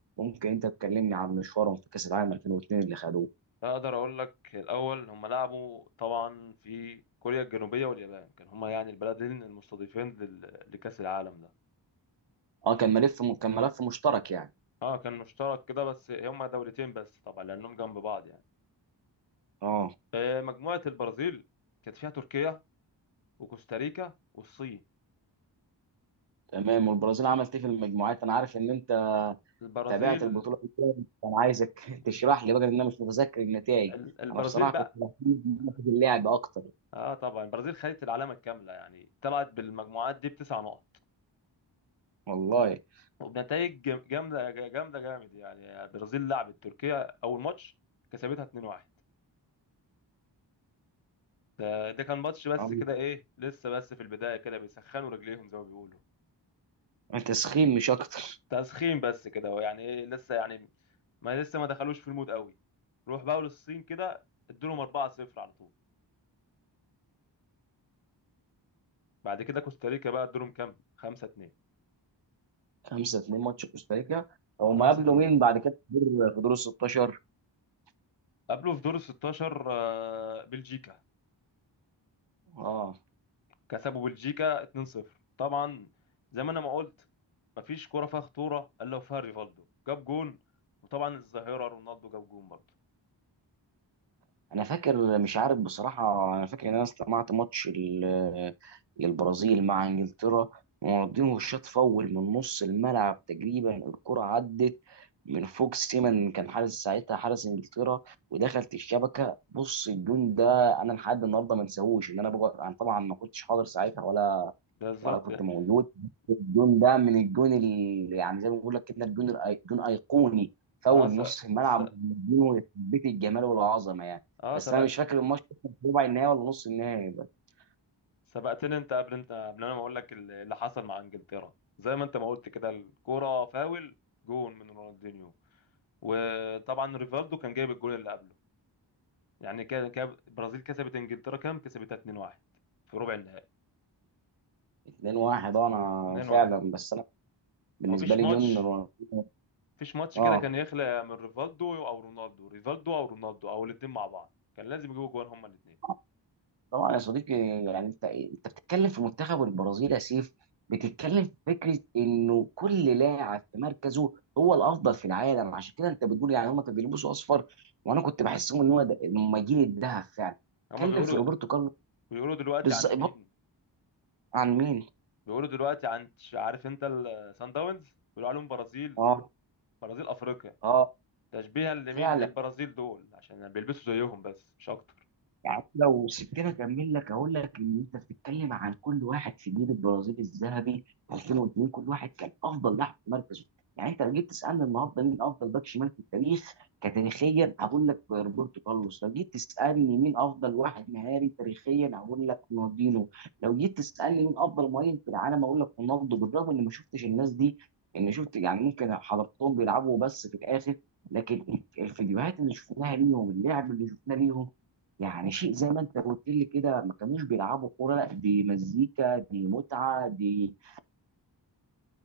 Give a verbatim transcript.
ممكن انت تكلمني عن مشوارهم في كاس العالم ألفين واثنين اللي خدوه؟ اقدر اقول لك الاول هم لعبوا طبعا في كوريا الجنوبيه واليابان، كان هم يعني البلدين المستضيفين لل- لكاس العالم ده. اه، كان ملف كان ملف مشترك يعني. اه كان مشترك كده، بس هم دولتين بس طبعا لانهم جنب بعض يعني. اه. آه، مجموعه البرازيل كانت فيها تركيا وكوستاريكا والصين. تمام. والبرازيل عملت ايه في المجموعات؟ انا عارف ان انت تابعت البرازيل البطوله دي كويس. انا عايزك تشرح لي بقى، لان انا مش متذكر النتائج. ال- انا البرازيل بصراحه كنت بقى. مركز اللعب اكتر. اه طبعا البرازيل خدت العلامه الكامله، يعني طلعت بالمجموعات دي بتسع نقط والله. وبنتائج جام- جامده جامده جامد. يعني البرازيل لعبت تركيا اول ماتش كسبتها اتنين واحد. ده ده كان ماتش بس آه. كده، ايه لسه بس في البدايه كده بيسخنوا رجليهم زي ما بيقولوا. تسخين مش اكتر. تسخين بس كده، ويعني ايه لسه يعني ما لسه ما دخلوش في المود قوي. روح بقى للصين كده ادولهم اربعة صفر على طول. بعد كده كوستاريكا بقى ادولهم كام خمسة اتنين. خمسة اتنين ماتش كوستاريكا. هم خمسة قابلوا اتنين. مين بعد كده في دور في دور ال ستاشر؟ قبله في دور ال ستاشر آه، بلجيكا. اه. كسبوا بلجيكا اتنين صفر طبعا. زي ما انا ما قلت، مفيش كرة فيها خطورة الا لو فيها ريفالدو جاب جون، وطبعا الظاهرة رونالدو جاب جون برضه. انا فاكر، مش عارف بصراحه، انا فاكر ان انا استمعت ماتش ال- للبرازيل مع انجلترا. رونالدينهو الشاط فاول من نص الملعب تقريبا، الكره عدت من فوق سيمن، كان حارس ساعتها، حارس انجلترا، ودخلت الشبكه. بص الجون ده انا لحد النهارده ما انساهوش. ان انا بقى انا طبعا ما كنتش حاضر ساعتها، ولا ولا بالظبط كنت يعني. موجود. الجون ده من الجون اللي يعني زي ما بقول لك كده، الجون الأي- جون ايقوني. اه فاول س... نص س... الملعب، الجون يخرب بيت الجمال والعظمه يعني. اه بس انا مش سبقت. فاكر الماتش كان في ربع النهائي ولا نص النهائي ده. سبقتني انت قبل انت قبل انا ما اقول لك اللي حصل مع انجلترا. زي ما انت ما قلت كده، الكرة فاول جون من رونالدينيو. وطبعا ريفالدو كان جايب الجول اللي قبله. يعني كان كان البرازيل كسبت انجلترا كام، كسبتها اتنين واحد في ربع النهائي. اتنين واحد. انا اتنين واحد. فعلا، بس انا بالنسبه ومفيش لي جون ماتش رونالدينيو. مفيش ماتش كده كان اه. يخلق من ريفالدو او رونالدو، ريفالدو او رونالدو او الاثنين مع بعض، كان لازم يجيبوا جوان هما الاثنين. طبعا يا صديقي، يعني انت انت بتتكلم في منتخب البرازيل يا سيف. بتتكلم في فكره انه كل لاعب في مركزه هو الافضل في العالم. عشان كده انت بتقول يعني هم كانوا بيلبسوا اصفر، وانا كنت بحسهم ان هو ده- ان هم جيل الذهب فعلا. هما اتكلم في بيقولوا روبرتو كارلوس. بيقولوا دلوقتي عن بالظبط. مين؟ عن مين؟ بيقولوا دلوقتي عن ش- عارف انت السان داونز بيقولوا عليهم برازيل، اه. برازيل افريقيا. اه. تشبيها لمين؟ فعلا. للبرازيل دول عشان بيلبسوا زيهم بس مش اكتر. يعني لو سبتني اكمل لك اقول لك ان انت بتتكلم عن كل واحد في جيل البرازيل الذهبي ألفين واثنين، كل واحد كان افضل لاعب في مركزه. يعني انت لو جيت تسالني النهارده مين افضل باك شمال في التاريخ كتاريخيا، هقول لك روبرتو كارلوس. لو جيت تسالني مين افضل واحد مهاري تاريخيا، هقول لك رونالدينو. لو جيت تسالني مين افضل مهاجم في العالم، اقول لك رونالدو. بالرغم اني ما شفتش الناس دي، اني شفت يعني ممكن حضرتهم بيلعبوا بس في الاخر، لكن الفيديوهات اللي شفناها ليهم، اللعب اللي شفناه ليهم، يعني شيء زي ما انت قلت لي كده. ما كانوش بيلعبوا كوره، لا، دي مزيكا، دي متعه، دي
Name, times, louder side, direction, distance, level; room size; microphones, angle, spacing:
voice 1, 0.2-3.3 12.6-14.5 19.6-19.9 26.5-29.4 29.9-33.9 34.3-34.7 35.0-36.7 42.3-42.8 52.6-52.8 57.1-58.4 72.9-74.2 74.6-77.2 82.5-83.0 94.5-100.5 100.8-114.5 115.0-120.5 120.8-124.2 124.5-127.3 145.0-147.0 147.8-149.2 150.2-150.4 156.7-158.4 158.7-160.3 160.7-164.1 164.4-167.4 167.8-170.3 170.8-171.7 172.6-173.1 174.3-174.8 179.0-179.3 180.6-180.9 182.0-182.3 185.4-190.8 191.1-193.4 193.8-196.5 196.8-207.5 207.9-210.8 211.1-214.5 215.0-220.8, right 7 dB, 65° right, 0.8 m, -28 dB
voice 2, 3.6-11.5 14.8-18.4 20.1-21.4 21.9-22.6 23.4-24.8 29.6-30.4 33.9-34.9 36.9-40.8 43.2-47.7 48.2-48.8 51.6-56.0 58.5-60.7 61.2-62.5 63.1-64.2 64.5-65.7 69.2-71.5 74.8-75.3 78.5-81.0 83.7-85.0 85.4-85.9 86.3-86.9 87.7-89.5 89.9-90.4 90.9-92.6 114.8-115.4 120.9-121.3 121.8-121.9 124.4-124.9 128.3-131.5 131.8-133.9 134.2-135.3 136.0-138.3 139.4-142.3 142.9-143.4 146.1-146.4 147.9-148.6 149.8-154.3 154.6-155.7 170.7-171.2 172.1-173.1 175.3-177.8 178.2-179.0 179.8-180.5 181.3-184.3 184.6-184.8, left 7 dB, 90° left, 1.0 m, -34 dB
13.0 x 4.4 x 2.7 m
wide cardioid pair, 55°, 45 cm